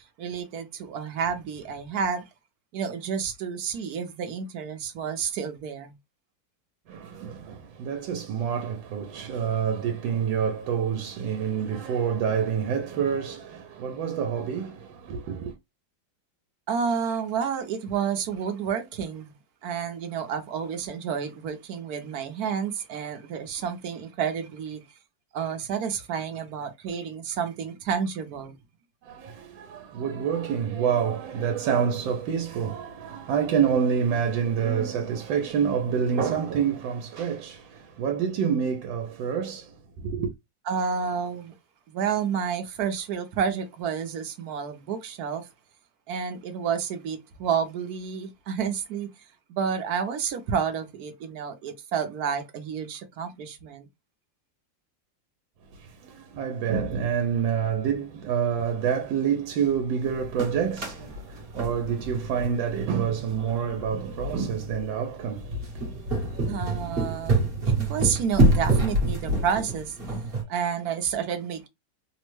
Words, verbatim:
related to a hobby I had, you know, just to see if the interest was still there. That's a smart approach, uh, dipping your toes in before diving headfirst. What was the hobby? Uh, well, it was woodworking. And, you know, I've always enjoyed working with my hands, and there's something incredibly uh, satisfying about creating something tangible. Woodworking. Wow, that sounds so peaceful. I can only imagine the satisfaction of building something from scratch. What did you make uh, first? Uh, well, my first real project was a small bookshelf, and it was a bit wobbly, honestly, but I was so proud of it. You know, it felt like a huge accomplishment. I bet. And uh, did uh, that lead to bigger projects? Or did you find that it was more about the process than the outcome? Uh, it was, you know, definitely the process, and I started making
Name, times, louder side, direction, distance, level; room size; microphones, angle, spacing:
voice 1, 0.2-2.2 2.7-5.9 16.7-19.3 19.6-24.8 25.3-28.6 40.7-41.5 41.9-45.5 46.1-49.1 49.5-53.9 66.5-70.0 70.5-71.7, right 7 dB, 65° right, 1.0 m, -30 dB
voice 2, 6.9-15.5 29.0-40.3 55.7-67.0 67.2-67.8, right 7 dB, 90° right, 1.3 m, -28 dB
sound 1, 60.0-70.4, right 2 dB, 40° right, 0.9 m, -27 dB
3.4 x 2.1 x 3.0 m
omnidirectional pair, 2.0 m